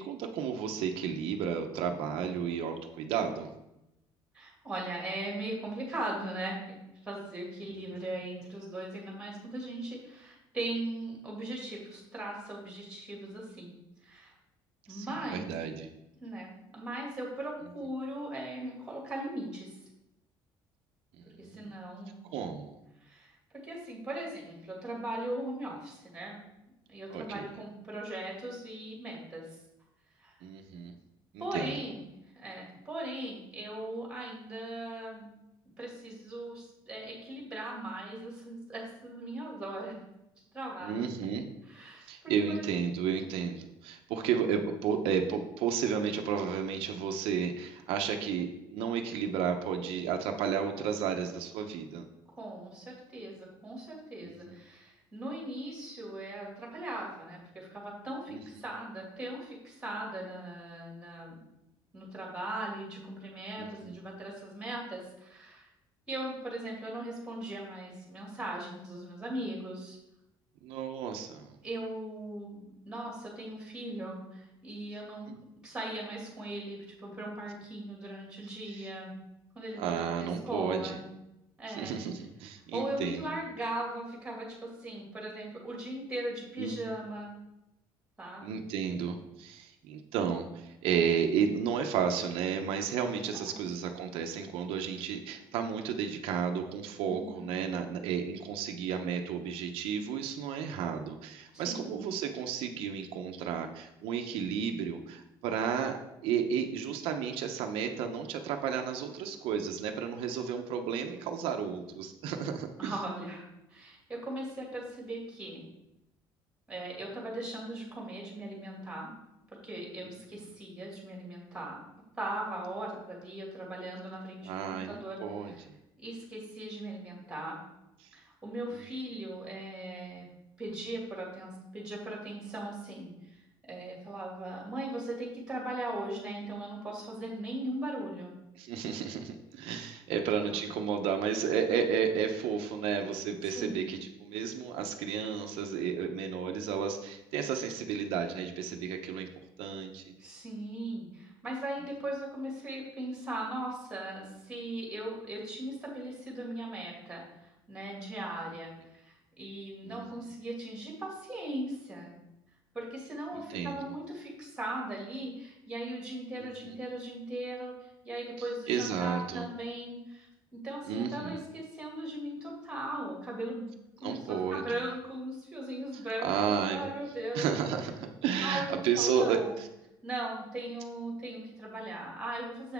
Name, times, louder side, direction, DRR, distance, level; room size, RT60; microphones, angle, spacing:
voice 1, 0.0-3.5 7.7-7.9 14.9-15.9 21.2-21.7 22.3-22.8 27.1-27.5 30.4-30.9 31.3-31.7 40.8-41.5 42.0-52.0 54.2-54.6 58.3-58.4 63.6-64.0 70.6-71.5 75.3-75.4 78.7-78.9 79.8-81.0 81.8-83.2 86.6-87.0 88.4-113.0 120.0-120.2 124.4-125.7 128.0-128.1 128.7-128.8 138.6-149.3 149.6-150.2 159.8-160.0 163.5-163.8 166.4-166.7 168.4-169.5 170.9-171.4 174.0-174.6 176.2-177.0 177.3-179.7, right 7 dB, 85° right, 4 dB, 0.7 m, -33 dB
voice 2, 4.3-6.8 7.0-13.7 14.0-14.3 14.9-15.5 16.2-19.7 21.4-22.3 23.0-23.3 23.6-26.4 26.9-29.5 30.2-30.3 31.4-32.0 32.3-35.3 35.8-39.9 40.5-41.0 41.7-42.1 42.5-42.6 52.4-61.4 61.9-65.7 66.1-70.0 71.6-75.3 75.6-79.1 79.5-81.0 81.6-81.9 82.7-87.3 88.2-88.6 93.3-93.6 97.1-97.8 101.5-102.0 112.8-113.4 113.7-115.7 116.7-119.1 119.6-121.8 122.2-124.6 124.9-125.6 126.0-127.6 128.1-130.3 130.6-133.1 133.7-138.3 140.1-140.6 143.5-143.9 150.2-157.3 157.7-162.2 162.7-177.5 178.4-179.5 180.0-182.7, right 1 dB, 10° right, -2 dB, 2.1 m, -39 dB
7.8 x 5.9 x 3.5 m, 0.90 s
cardioid pair, 165°, 9 cm